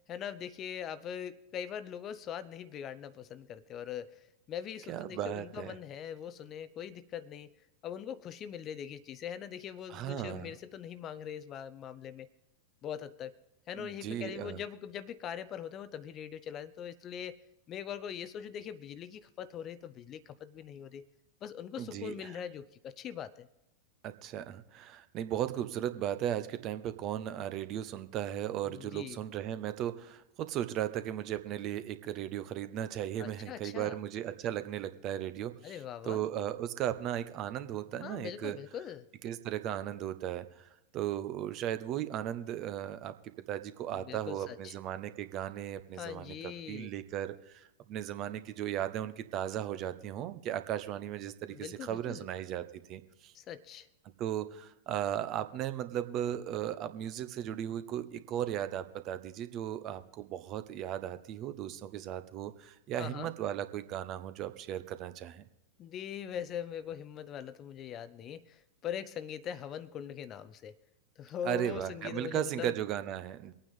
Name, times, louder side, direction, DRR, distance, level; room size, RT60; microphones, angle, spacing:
voice 1, 0.1-7.5 7.8-12.3 12.8-13.3 13.7-17.4 17.7-21.1 21.4-23.5 28.6-29.2 33.2-34.0 35.6-36.3 38.0-39.1 43.9-44.8 46.0-46.9 51.5-52.3 53.3-53.9 63.0-63.3 65.8-70.8 71.2-72.7, left 9 dB, 30° left, 16 dB, 0.6 m, -42 dB
voice 2, 4.9-5.7 9.9-10.5 13.8-14.6 21.8-22.3 24.0-35.8 36.0-38.6 39.2-53.3 54.2-65.4 71.4-73.5, right 11 dB, 35° right, 11 dB, 0.9 m, -36 dB
23.5 x 9.0 x 3.6 m, 0.91 s
figure-of-eight pair, 90°, 0 cm